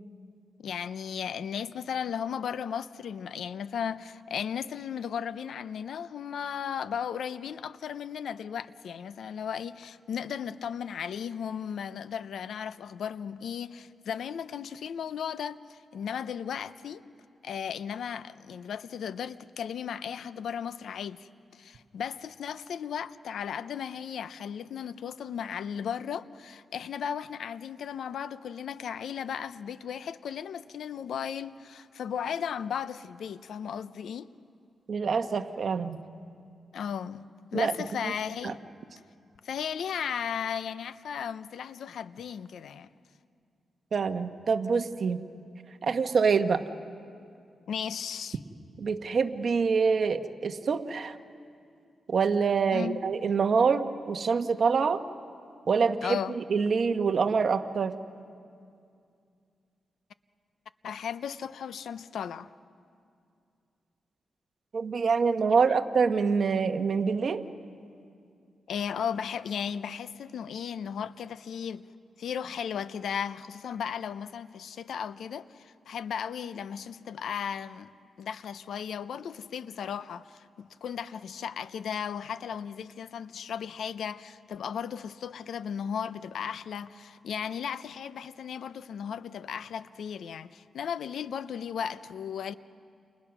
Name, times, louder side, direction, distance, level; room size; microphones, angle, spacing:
voice 1, 0.6-17.0 17.4-34.3 36.7-37.2 37.5-38.6 39.4-42.9 47.7-48.4 52.7-53.1 56.0-56.4 60.8-62.5 68.7-71.8 72.2-77.9 78.2-92.5, left 8 dB, 85° left, 0.6 m, -35 dB
voice 2, 34.9-36.0 37.5-37.7 38.0-38.1 38.4-38.5 43.9-45.2 45.8-46.6 48.8-51.2 52.1-55.0 55.7-57.9 64.7-67.4, right 5 dB, 55° right, 1.2 m, -26 dB
29.5 x 28.5 x 6.1 m
wide cardioid pair, 110°, 0 cm